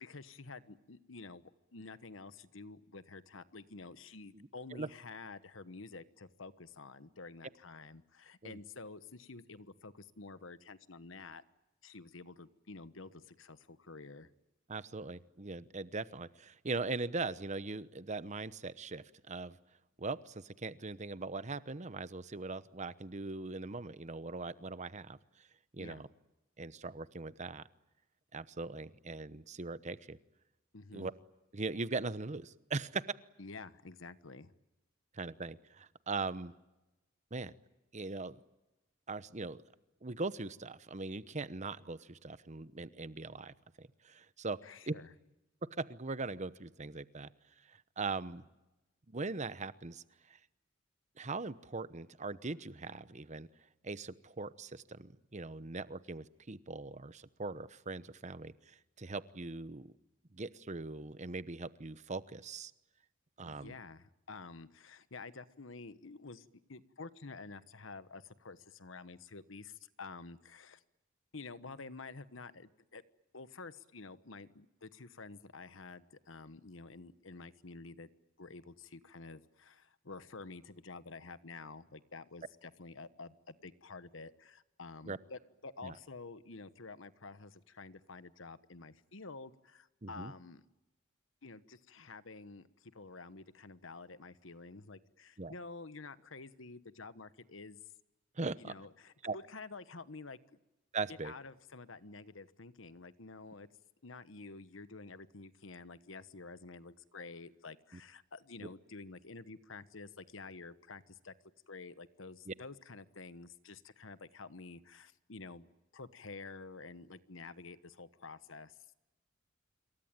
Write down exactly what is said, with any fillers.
because she had, you know, nothing else to do with her time. Like, you know, she only had her music to focus on during that time. And so since she was able to focus more of her attention on that, she was able to, you know, build a successful career. Absolutely. Yeah, it definitely. You know, and it does, you know, you that mindset shift of, well, since I can't do anything about what happened, I might as well see what else what I can do in the moment. You know, what do I what do I have? You Yeah. know, and start working with that. Absolutely. And see where it takes you. hmm What you you've got nothing to lose. Yeah, exactly. Kind of thing. Um, man, you know, our s- you know, we go through stuff. I mean, you can't not go through stuff and and, and be alive, I think. So Sure. we're gonna we're gonna go through things like that. Um, when that happens, how important, or did you have even a support system, you know, networking with people or support or friends or family to help you get through and maybe help you focus? Um, Yeah. Um, yeah, I definitely was fortunate enough to have a support system around me to at least, um, you know, while they might have not, uh, uh, well, first, you know, my the two friends that I had, um, you know, in in my community that were able to kind of refer me to the job that I have now, like that was definitely a, a, a big part of it. Um, right. but but Yeah. also, you know, throughout my process of trying to find a job in my field, Hmm. um, you know, just having people around me to kind of validate my feelings, like, Yeah. no, you're not crazy. The job market is, you know, it would kind of like help me like That's get big. out of some of that negative thinking. Like, no, it's not you. You're doing everything you can. Like, yes, your resume looks great. Like, uh, you know, doing like interview practice. Like, yeah, your practice deck looks great. Like those Yeah. those kind of things, just to kind of like help me, you know, prepare and like navigate this whole process.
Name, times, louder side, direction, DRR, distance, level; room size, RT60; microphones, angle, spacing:
voice 1, 0.0-11.4 11.8-14.3 25.8-26.0 30.7-31.1 33.4-34.5 44.6-45.1 63.5-70.8 71.3-73.0 73.3-78.1 78.4-90.6 91.4-97.8 98.6-100.6 101.1-103.7 104.0-111.3 111.7-118.8, left 3 dB, 70° left, 14 dB, 1.2 m, -50 dB
voice 2, 4.3-4.9 8.4-8.6 14.7-19.6 20.0-25.5 25.7-26.1 26.6-27.6 28.3-30.2 30.9-31.1 31.5-33.0 35.1-36.5 37.3-37.5 37.9-38.4 39.1-39.6 40.0-44.6 44.9-45.0 45.8-47.3 47.7-48.5 49.1-50.4 51.2-53.5 53.8-59.9 60.3-62.7 63.4-63.7 85.1-85.2 85.8-86.0 90.0-90.3 95.4-95.5 98.3-98.7 99.2-99.4 100.9-101.3 112.5-112.6, right 3 dB, 35° right, 15 dB, 1.0 m, -40 dB
27.0 x 23.0 x 9.0 m, 1.0 s
head